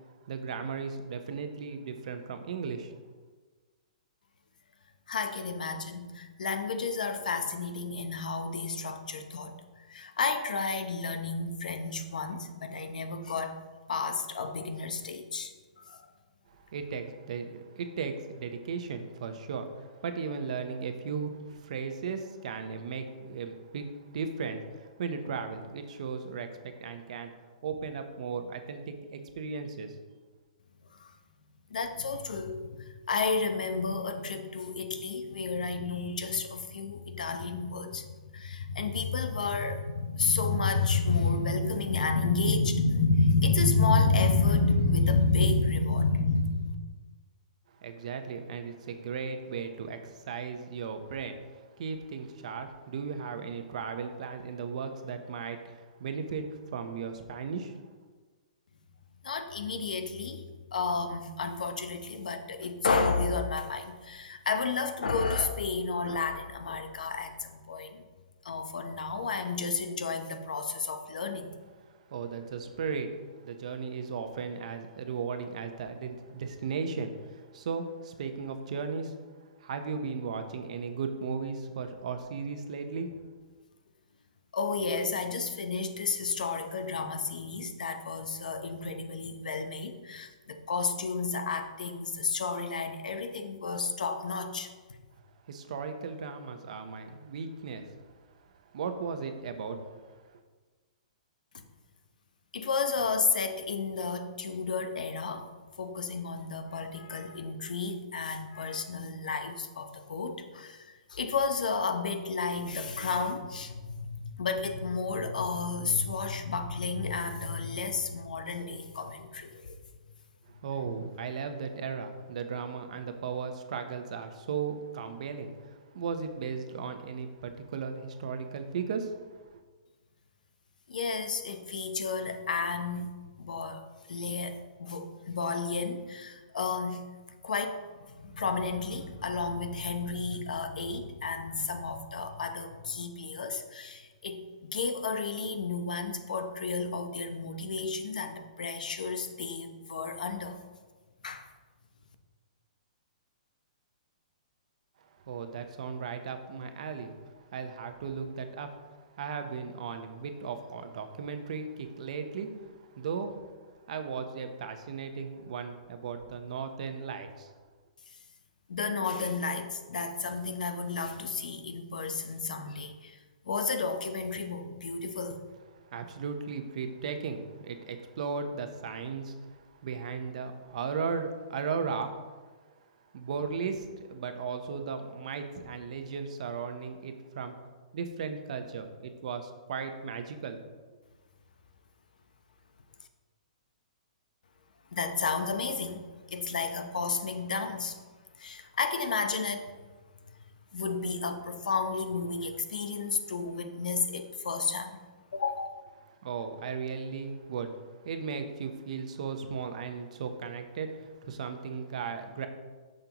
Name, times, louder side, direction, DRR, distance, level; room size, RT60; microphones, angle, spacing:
voice 1, 0.2-3.0 16.5-27.3 27.6-29.9 47.8-57.8 72.1-73.1 73.4-79.2 79.6-83.2 95.5-98.1 98.7-100.0 120.6-129.6 155.2-163.5 163.9-167.5 175.7-182.3 183.1-187.5 187.9-190.6 206.2-212.5, right 5 dB, 60° right, 7 dB, 0.9 m, -36 dB
voice 2, 5.1-13.6 13.9-16.1 31.0-31.1 31.7-46.7 59.2-60.4 60.7-68.0 68.4-71.5 84.5-94.7 102.5-105.5 105.8-119.8 120.8-120.9 130.9-133.1 133.4-137.1 137.4-150.6 151.2-151.5 168.7-173.2 173.4-175.4 194.9-198.0 198.4-199.7 200.7-205.0 205.3-205.7, left 4 dB, 90° left, 8 dB, 0.9 m, -31 dB
9.2 x 6.5 x 3.0 m, 1.4 s
hypercardioid pair, 155°, 4 cm